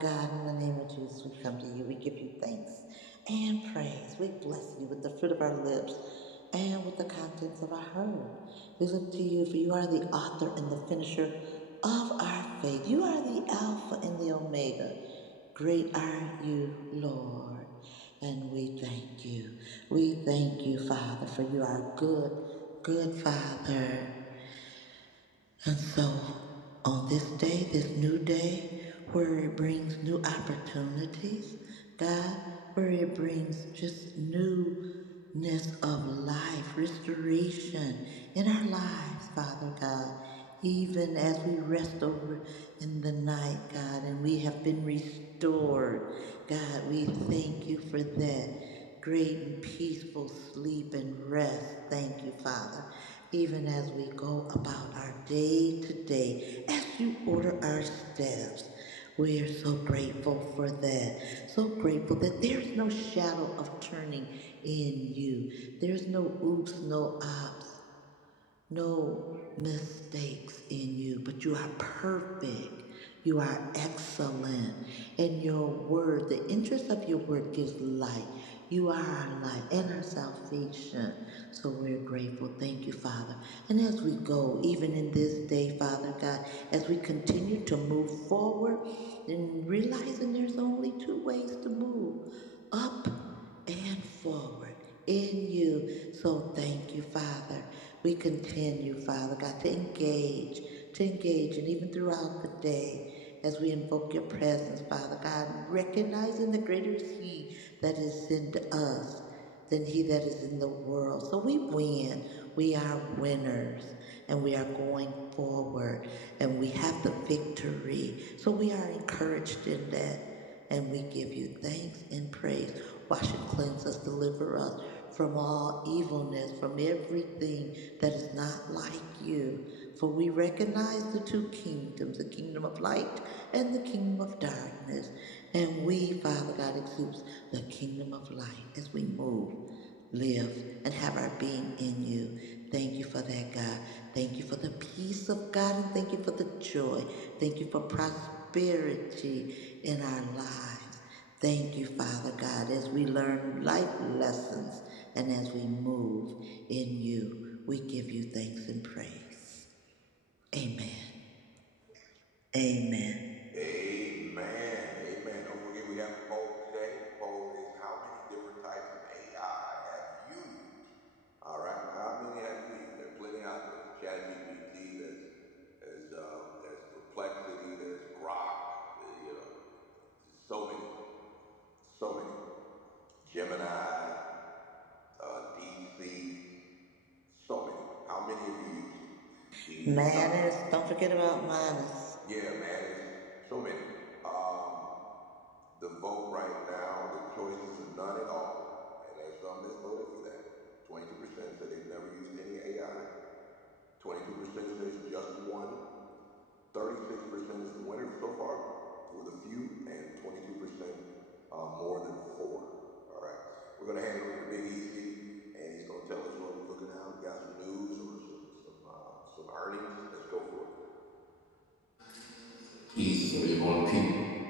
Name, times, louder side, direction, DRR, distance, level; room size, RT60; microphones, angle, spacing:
voice 1, 0.0-2.6 2.9-11.6 11.8-15.2 15.6-24.1 24.4-25.1 25.6-26.4 26.8-32.4 32.8-34.8 35.3-67.8 68.7-69.2 69.6-92.4 92.7-93.1 93.7-94.7 95.1-102.3 102.6-109.1 109.7-120.2 120.7-139.5 140.1-140.5 140.8-148.3 148.5-157.3 157.7-159.2 159.5-159.6 160.5-161.1 162.5-163.2 189.5-192.1, right 4 dB, 50° right, 8 dB, 0.3 m, -33 dB
voice 2, 163.5-170.7 171.4-175.2 175.8-178.6 179.0-179.5 180.2-180.8 181.8-182.3 183.2-184.2 185.1-186.4 187.3-189.0 189.3-190.3 192.2-193.1 193.4-193.8 194.2-194.9 195.7-198.7 199.0-200.4 200.9-203.0 204.0-205.8 206.7-208.6 209.1-211.0 211.5-212.7 213.1-215.2 215.5-220.7, right 1 dB, 10° right, -3 dB, 0.6 m, -41 dB
voice 3, 222.0-224.0, equal, 70° left, -6 dB, 1.6 m, -32 dB
8.8 x 4.5 x 3.8 m, 2.7 s
head